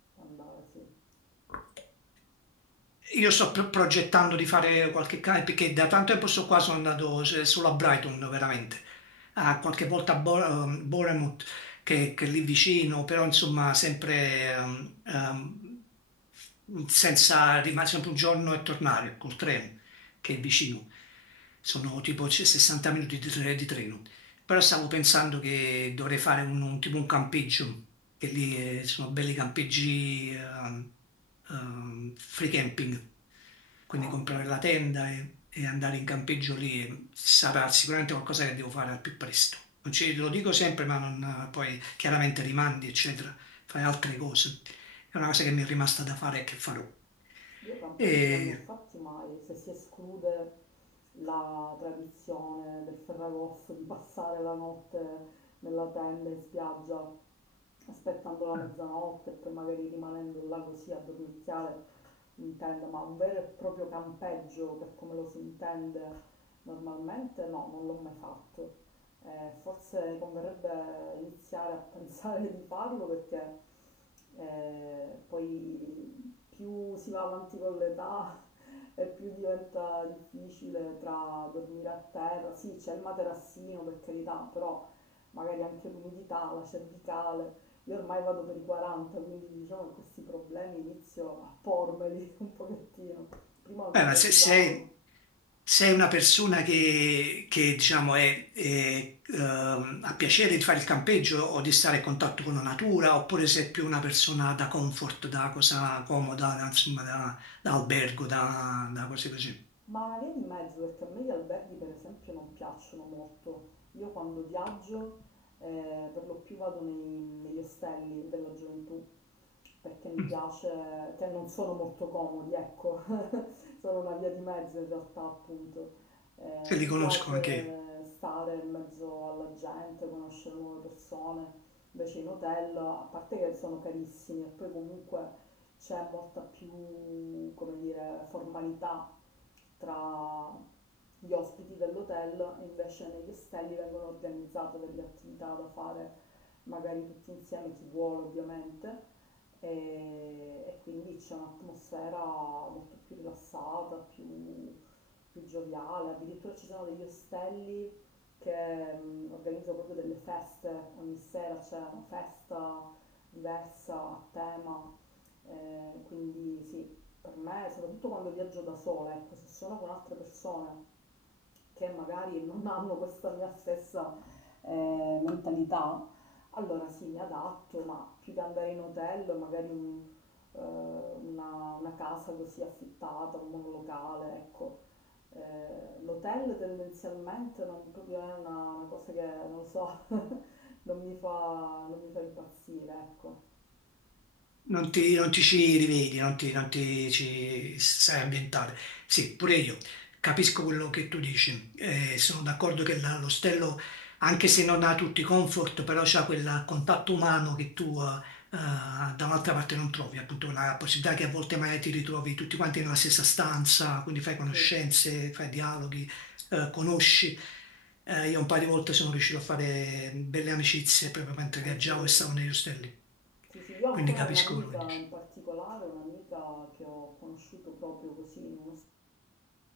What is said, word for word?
Io sto pro- progettando di fare qualche cane perché da tanto tempo sto qua, sono andato s- solo a Brighton veramente, ah, qualche volta a Bo- ehm, Bournemouth che, che è lì vicino, però insomma sempre ehm, ehm, senza rimanere sempre un giorno e tornare col treno che è vicino. Sono tipo c- sessanta minuti di, tre- di treno. Però stavo pensando che dovrei fare un, un tipo un campeggio, che lì eh, sono belli campeggi ehm, ehm, free camping, quindi comprare la tenda e, e andare in campeggio lì e sarà sicuramente qualcosa che devo fare al più presto. Non ci, lo dico sempre, ma non, poi chiaramente rimandi, eccetera, fai altre cose. È una cosa che mi è rimasta da fare e che farò. Io campeggi non ne ho E fatti mai, se si esclude la tradizione del Ferragosto di passare la notte nella tenda in spiaggia aspettando la mezzanotte e poi magari rimanendo là così a dormicchiare in tenda, ma un vero e proprio campeggio per come lo si intende normalmente no, non l'ho mai fatto. Eh, forse converrebbe iniziare a pensare di farlo perché eh, poi più si va avanti con l'età e più diventa difficile tra dormire a terra. Sì, c'è il materassino per carità, però magari anche l'umidità, la cervicale. Io ormai vado per i quaranta, quindi diciamo che questi problemi inizio a pormeli un pochettino. Prima non beh, se ma ne se sei, usavano. sei una persona che, che, diciamo è, è, ehm, ha piacere di fare il campeggio o di stare in contatto con la natura, oppure sei più una persona da comfort, da cosa comoda, da, insomma, da, da albergo, da, da cose così. Ma una via di mezzo, perché a me gli alberghi per esempio non piacciono molto. Io quando viaggio eh, per lo più vado nei- negli ostelli della gioventù, perché mi piace, che non sono molto comodi, ecco, sono una via di mezzo in realtà appunto. Eh, Se li mi conosco anche io. piace stare in mezzo alla gente, conoscere nuove persone, invece in hotel, a parte che sono carissimi e poi comunque c'è molta più, come dire, formalità tra gli ospiti dell'hotel, e invece negli ostelli vengono organizzate delle attività da fare magari tutti insieme, chi vuole ovviamente, e, e quindi c'è un'atmosfera molto più rilassata, più, più gioviale, addirittura ci sono degli ostelli che mh, organizzano proprio delle feste, ogni sera c'è una festa diversa a tema, eh, quindi sì, per me, soprattutto quando viaggio da sola, ecco, se sono con altre persone che magari non hanno questa mia stessa eh, mentalità, allora sì, mi adatto, ma più che andare in hotel, magari un- eh, una, una casa così affittata, un monolocale, ecco. Eh, l'hotel tendenzialmente non proprio è una, una cosa che, non lo so, non mi fa, non mi fa impazzire, ecco. Non ti, non ti ci rivedi, non ti, non ti ci sai ambientare. Sì, pure io capisco quello che tu dici. Eh, sono d'accordo che la- l'ostello, anche se non ha tutti i comfort, però c'ha quel contatto umano che tu eh, eh, da un'altra parte non trovi. Appunto, una possibilità che a volte magari ti ritrovi tutti quanti nella stessa stanza, quindi fai Sì, conoscenze, fai dialoghi, eh, conosci. Eh, io un paio di volte sono riuscito a fare belle amicizie proprio mentre viaggiavo e anch'io. stavo negli ostelli. Sì, sì, io ho Quindi ancora capisco quello che un'amica dici. in particolare, un'amica che ho conosciuto proprio così in uno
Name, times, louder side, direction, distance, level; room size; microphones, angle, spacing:
voice 1, 0.2-0.9 34.0-34.5 47.6-50.6 51.1-57.1 57.9-66.3 66.7-68.7 69.2-73.6 74.3-84.9 85.3-94.8 95.9-96.1 109.9-115.2 115.6-119.1 119.8-126.0 126.4-131.6 131.9-135.4 135.8-139.1 139.8-140.7 141.2-146.2 146.7-149.1 149.6-154.8 155.3-158.0 158.4-162.9 163.3-164.9 165.4-166.9 167.2-170.8 171.8-180.1 180.5-184.8 185.3-193.4 214.5-214.7 221.6-222.2 223.5-228.8, left 2 dB, 15° left, 0.8 m, -39 dB
voice 2, 3.0-9.0 9.4-15.8 16.4-19.7 20.0-21.1 21.6-27.7 28.2-30.8 31.5-33.0 33.9-35.3 35.5-39.5 39.8-46.8 47.4-47.7 48.0-48.5 93.9-94.8 95.7-99.0 99.3-109.5 120.2-120.3 126.6-127.6 194.7-217.7 218.1-222.9 223.6-224.1 224.5-224.8, left 5 dB, 65° left, 0.6 m, -28 dB
4.6 x 3.4 x 3.0 m
head